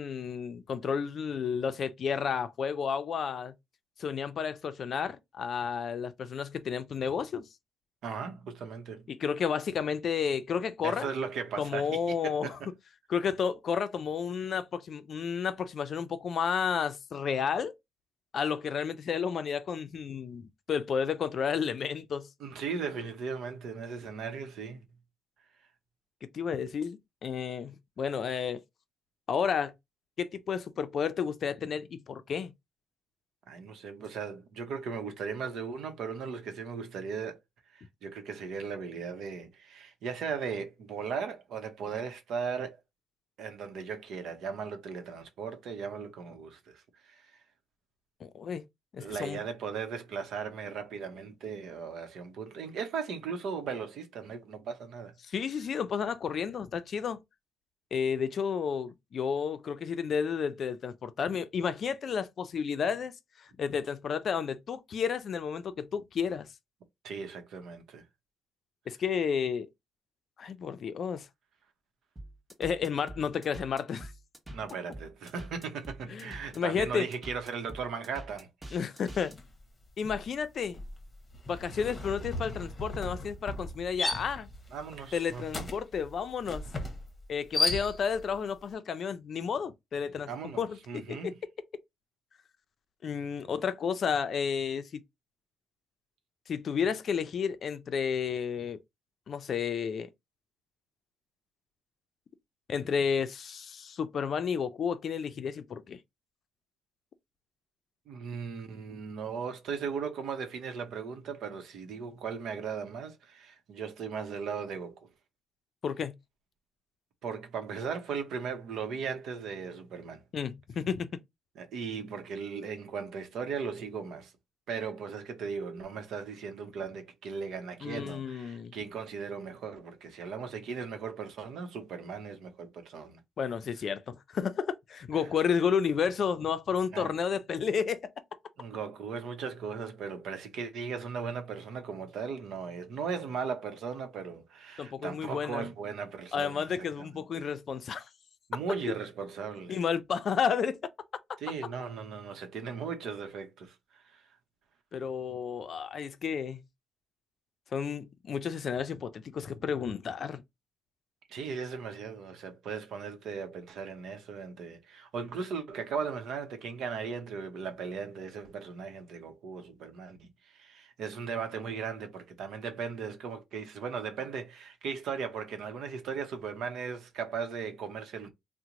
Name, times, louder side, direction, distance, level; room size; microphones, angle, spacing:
voice 1, 0.0-3.5 4.0-7.5 9.1-11.1 11.6-12.6 13.1-17.7 18.3-22.3 26.2-28.6 29.3-29.7 30.2-32.5 48.2-48.6 48.9-49.4 55.3-57.2 57.9-63.1 63.4-66.5 68.9-69.7 70.4-71.3 72.6-74.1 76.0-77.1 78.7-79.3 80.0-80.8 81.5-84.5 85.1-86.6 87.3-90.3 90.6-91.3 93.0-95.0 96.5-98.8 99.3-100.1 102.7-106.0 115.8-116.2 120.3-121.1 127.8-128.7 133.4-138.0 144.8-145.7 146.3-148.0 149.7-150.8 154.9-156.6 157.7-160.4, left 7 dB, 55° left, 0.4 m, -32 dB
voice 2, 8.0-9.0 10.8-12.6 22.4-24.9 33.5-37.4 37.7-42.8 43.4-47.2 49.0-55.1 67.0-68.1 74.5-78.5 84.7-85.7 90.3-91.4 108.1-115.1 117.2-120.2 121.6-124.3 124.7-133.2 135.1-135.3 136.9-137.2 138.6-147.5 148.5-149.8 151.4-154.2 161.3-178.3, right 6 dB, 75° right, 0.7 m, -37 dB
sound 1, 72.2-79.4, right 1 dB, 10° right, 1.1 m, -46 dB
sound 2, 79.3-79.6 79.9-88.3, left 2 dB, 25° left, 0.9 m, -36 dB
2.9 x 2.1 x 3.7 m
cardioid pair, 90°, 0 cm